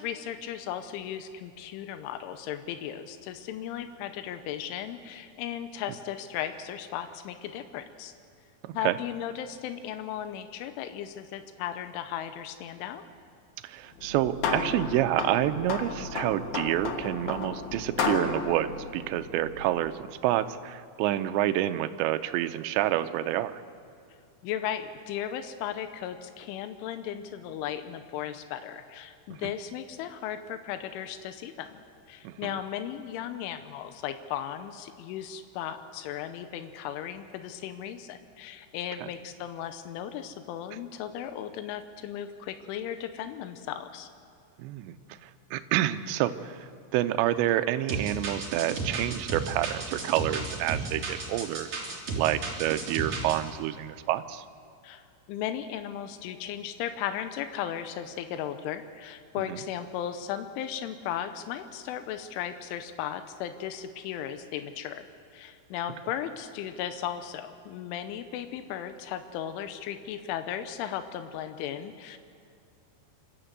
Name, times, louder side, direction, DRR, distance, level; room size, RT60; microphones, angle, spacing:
voice 1, 0.0-8.1 8.7-13.0 24.4-44.1 54.8-65.1 65.3-72.2, left 10 dB, 90° left, 9 dB, 3.3 m, -36 dB
voice 2, 8.6-9.0 13.6-23.6 29.3-29.5 32.2-32.6 39.0-39.1 44.6-44.9 45.2-46.7 46.9-51.7 52.1-54.4 59.5-59.6, right 13 dB, 80° right, 9 dB, 2.7 m, -28 dB
sound 1, 14.0-19.8, left 4 dB, 65° left, 2.0 m, -33 dB
sound 2, 47.9-53.4, right 3 dB, 40° right, 4.4 m, -33 dB
26.5 x 13.0 x 8.1 m, 2.4 s
omnidirectional pair, 5.6 m